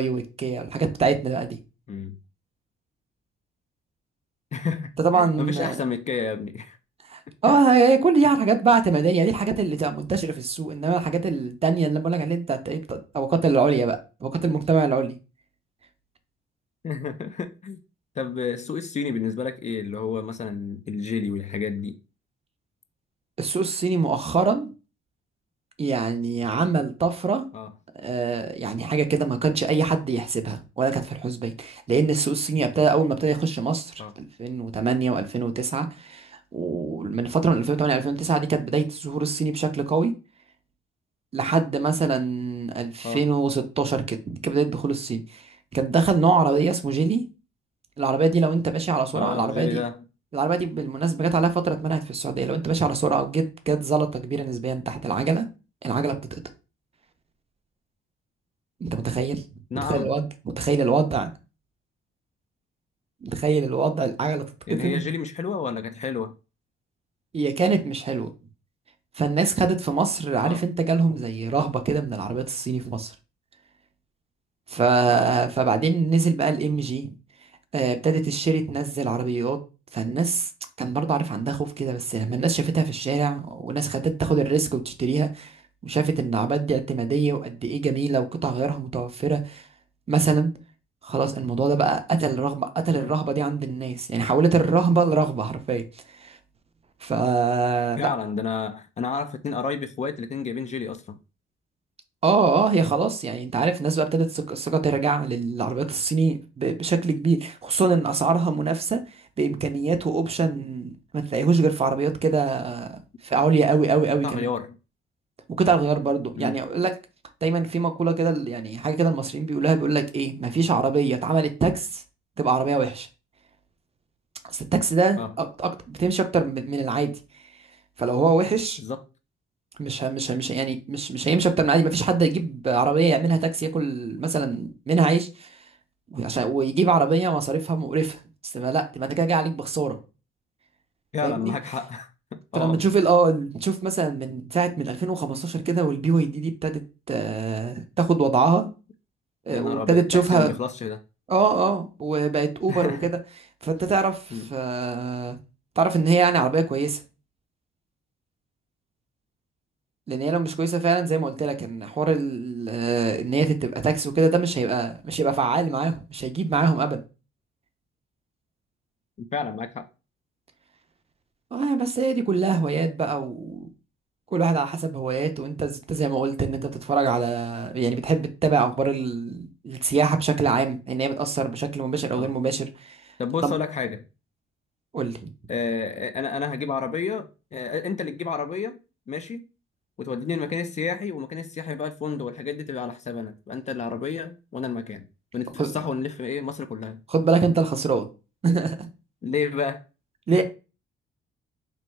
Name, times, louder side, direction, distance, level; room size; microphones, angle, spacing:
voice 1, 0.0-1.6 5.0-5.8 7.1-15.2 23.4-24.7 25.8-27.4 28.0-40.1 41.3-47.2 48.0-49.8 50.3-55.5 55.8-56.4 58.8-59.4 59.7-60.3 60.6-61.3 63.2-64.4 64.7-65.1 67.3-68.3 69.2-73.1 74.7-77.1 77.7-79.6 79.9-80.5 80.8-85.5 85.8-89.6 90.1-90.5 91.0-95.8 96.2-96.4 97.0-98.1 102.2-109.0 109.4-113.0 113.2-114.5 115.6-116.9 117.4-122.0 122.4-123.1 124.5-127.1 128.0-128.8 129.8-135.6 136.1-138.2 138.5-140.0 141.2-141.5 142.5-146.8 147.1-148.7 149.5-150.5 151.3-153.0 153.6-155.4 155.8-157.0 160.1-167.0 171.5-173.7 174.3-183.0 183.4-183.5 184.9-185.2 195.6-195.7 197.1-198.1 198.4-198.9 200.3-200.4, right 4 dB, 30° right, 0.5 m, -23 dB
voice 2, 4.5-6.8 7.5-7.6 16.8-17.8 18.2-21.9 27.5-27.7 34.0-34.1 43.0-43.3 49.1-50.0 59.7-60.1 64.7-66.3 70.4-70.6 75.1-75.2 92.9-93.1 98.0-101.2 114.2-114.8 116.4-116.6 125.2-125.3 128.8-129.0 141.1-142.1 142.5-142.8 149.5-151.0 152.7-153.1 154.3-154.5 169.3-169.9 182.2-182.3 183.2-184.0 185.5-188.8 189.1-189.4 190.0-195.0 195.3-197.0 199.2-199.8 200.3-200.4, left 6 dB, 35° left, 0.4 m, -30 dB
3.2 x 2.6 x 4.4 m
cardioid pair, 130°, 21 cm